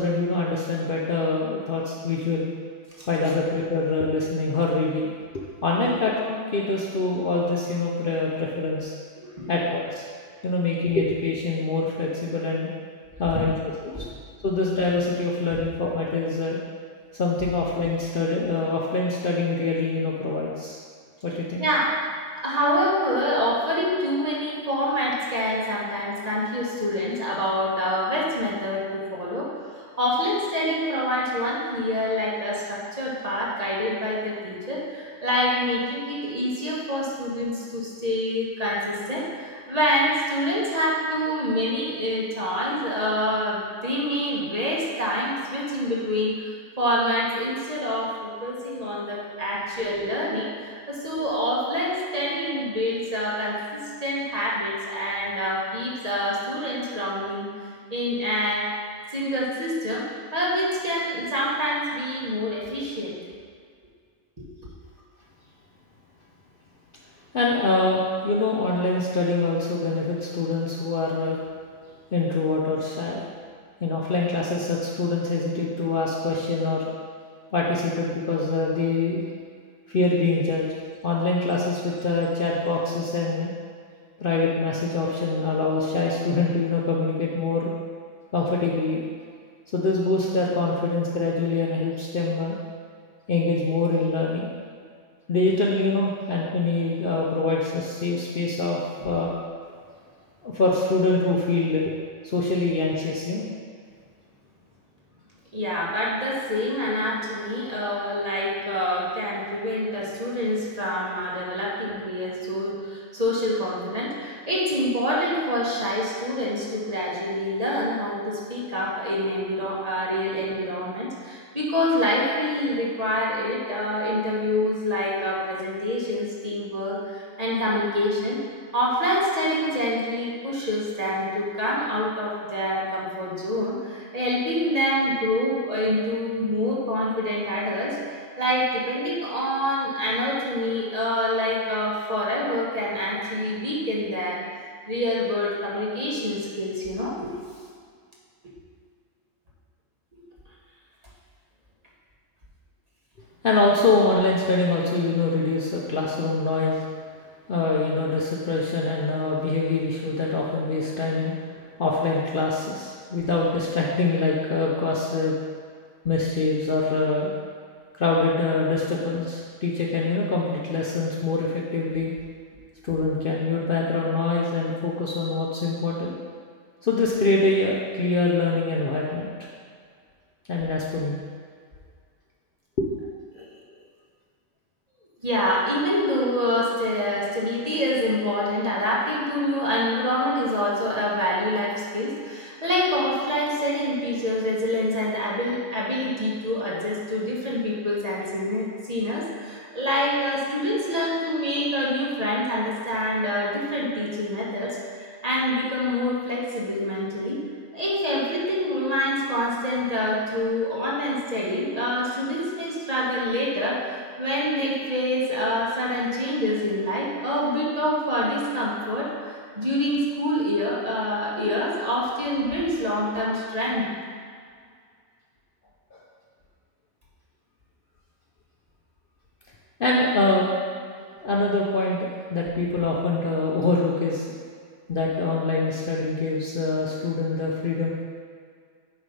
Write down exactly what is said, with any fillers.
that you know understand better thoughts visually while other prefer uh, listening or reading. Online platform caters to all this you know pre- preference at once. You know, making education more flexible and uh, inclusive. So this diversity of learning format is uh, something offline study uh, offline studying really you know provides. What do you think? Yeah, however, offering too many formats can sometimes confuse students about uh, which method to follow. Offline studying provides one clear, like a structured path guided by the teacher, like making it easier for students to stay consistent. When students have too many uh, choice, uh, they may waste time switching between formats instead of focusing on the actual learning. So, offline studying builds uh, consistent habits and uh, keeps uh, students grounding in a single system, uh, which can sometimes be more efficient. And uh, you know, online studying also benefits students who are uh, introvert or shy. In offline classes, such students hesitate to ask question or participate because uh, they fear being judged. Online classes with uh, chat boxes and private message option allows shy students to you know communicate more comfortably. So this boosts their confidence gradually and helps them uh, engage more in learning. Digital, you know, Anthony uh, provides a safe space of uh, for students who feel socially anxious. You know? Yeah, but the same anatomy, uh, like, uh, can prevent the students from uh, developing real so- social confidence. It's important for shy students to gradually learn how to speak up in enviro- uh, real environments because life will require it. Uh, interviews like uh, presentations, teamwork, and communication. Offline studying gently pushes them to come out of their comfort zone, helping them grow uh, into more confident adults. Like, depending on anatomy, uh, like uh, forever can actually weaken their real world communication skills, you know. And also online studying also you know reduce uh, classroom noise, uh, you know dispersion and uh, behavior issue that often waste time in offline classes without distracting like uh, gossip, mischiefs or uh, crowded uh, disturbance. Teacher can you know complete lessons more effectively. Student can mute background noise and focus on what's important. So this create a clear learning environment. And as per me. Yeah, even though uh, st- stability is important, adapting to new environment is also a value life skills. Like offline studying teaches resilience and the abil- ability to adjust to different peoples and scene- scenarios. Like uh, students learn to make uh, new friends, understand uh, different teaching methods, and become more flexible mentally. If everything remains constant uh, through online studying, uh, students may struggle later when they face uh, sudden changes in life. A bit of uh, discomfort during school year, uh, years often builds long term strength. And uh, another point that people often uh, overlook is that online studying gives uh, students the freedom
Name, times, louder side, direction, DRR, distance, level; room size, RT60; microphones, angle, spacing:
voice 1, 0.0-2.5 3.1-8.9 9.5-10.0 10.4-12.7 13.2-13.7 14.0-14.1 14.4-16.6 17.1-20.8 21.2-21.7 67.3-71.4 72.1-73.2 73.8-76.8 77.5-79.2 79.9-80.7 81.0-83.5 84.2-87.7 88.3-89.0 89.7-92.6 93.3-94.5 95.3-98.8 99.0-99.3 100.4-101.9 102.2-103.5 153.4-156.8 157.5-165.3 166.0-167.3 168.0-172.1 172.8-176.2 176.8-179.5 180.5-181.2 182.8-182.9 225.9-226.0 229.8-230.5 231.2-234.3 234.9-237.9, left 3 dB, 50° left, -3 dB, 0.7 m, -24 dB
voice 2, 9.2-9.5 13.9-14.0 21.6-22.0 22.4-29.5 29.7-46.5 46.8-57.5 57.9-58.7 59.1-63.1 64.4-64.7 99.0-99.4 105.5-128.4 128.7-144.4 144.9-147.3 183.4-183.5 185.2-207.4 207.7-223.8, left 1 dB, 30° right, -5 dB, 1.3 m, -26 dB
9.2 x 3.2 x 5.2 m, 2.1 s
omnidirectional pair, 1.4 m